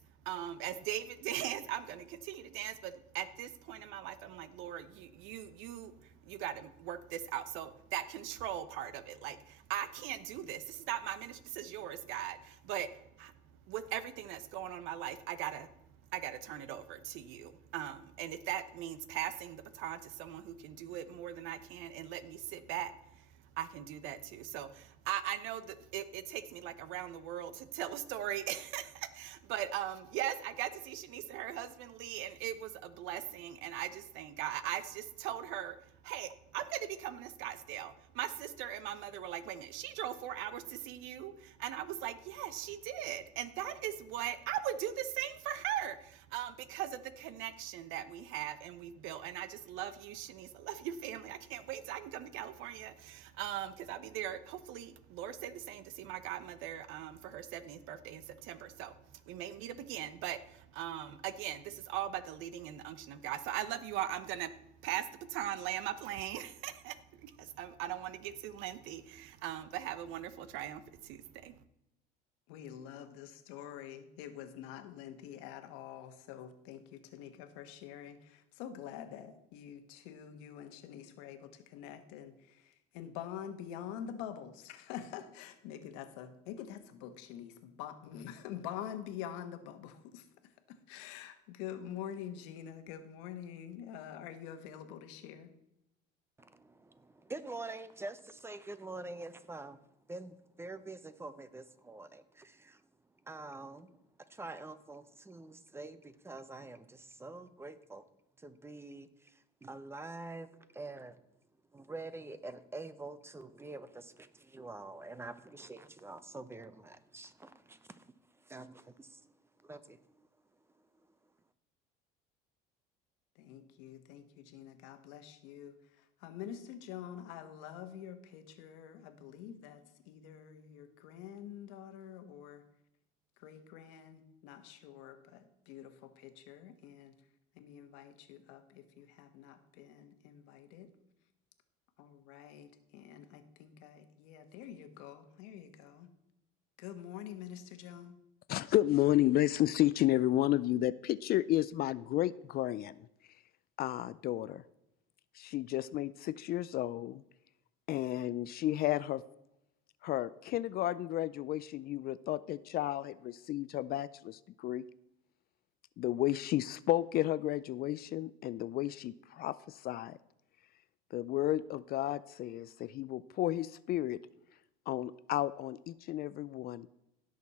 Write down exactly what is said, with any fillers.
Um, as David danced, I'm going to continue to dance. But at this point in my life, I'm like, Lord, you, you, you, you got to work this out. So that control part of it, like, I can't do this. This is not my ministry. This is yours, God. But with everything that's going on in my life, I gotta, I gotta turn it over to you. Um, and if that means passing the baton to someone who can do it more than I can and let me sit back, I can do that too. So I, I know that it, it takes me like around the world to tell a story. But um, yes, I got to see Shanice and her husband, Lee, and it was a blessing. And I just thank God. I just told her, hey, I'm going to be coming to Scottsdale. My sister and my mother were like, wait a minute, she drove four hours to see you? And I was like, yes, she did. And that is what I would do the same for her um, because of the connection that we have and we've built. And I just love you, Shanice. I love your family. I can't wait till I can come to California because um, I'll be there. Hopefully, Lord said the same, to see my godmother um, for her seventieth birthday in September. So we may meet up again. But um, again, this is all about the leading and the unction of God. So I love you all. I'm going to pass the baton, land my plane, because I'm, I don't want to get too lengthy, um, but have a wonderful Triumphant Tuesday. We love the story. It was not lengthy at all. So thank you, Tanika, for sharing. So glad that you two, you and Shanice, were able to connect and and bond beyond the bubbles. maybe that's a maybe that's a book, Shanice. Bond, bond beyond the bubbles. Good morning, Gina. Good morning. Uh, are you available to share? Good morning. Just to say good morning. It's uh, been very busy for me this morning. Um, a triumphal Tuesday, because I am just so grateful to be alive and ready and able to be able to speak to you all. And I appreciate you all so very much. God bless. Love you. Thank you. Thank you, Gina. God bless you. Uh, Minister Joan, I love your picture. I believe that's either your granddaughter or great-grand, not sure, but beautiful picture. And let me invite you up if you have not been invited. All right. And I think I, yeah, there you go. There you go. Good morning, Minister Joan. Good morning. Blessings to each and every one of you. That picture is my great-grand uh, daughter. She just made six years old, and she had her her kindergarten graduation. You would have thought that child had received her bachelor's degree. The way she spoke at her graduation and the way she prophesied. The word of God says that he will pour his spirit on out on each and every one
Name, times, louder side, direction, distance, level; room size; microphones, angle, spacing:
voice 1, 0.2-12.9 13.2-13.3 13.7-15.7 16.1-23.3 23.6-35.8 36.0-64.5 64.8-71.5, right 11 dB, 75° right, 0.9 m, -40 dB
voice 2, 72.5-90.3 90.7-95.5 123.4-132.6 133.4-137.1 137.5-140.9 142.0-146.1 146.8-148.2, left 10 dB, 85° left, 1.3 m, -46 dB
voice 3, 96.4-99.8 100.1-102.8 103.3-104.0 104.3-108.0 108.4-111.2 111.7-120.3 120.7-120.8, right 2 dB, 10° right, 0.7 m, -46 dB
voice 4, 148.5-152.9 153.8-154.6 155.4-157.2 157.9-159.2 160.0-164.8 166.0-170.2 171.1-174.2 174.9-176.9, left 14 dB, 50° left, 0.4 m, -32 dB
16.5 x 6.5 x 4.2 m
cardioid pair, 115°, 21 cm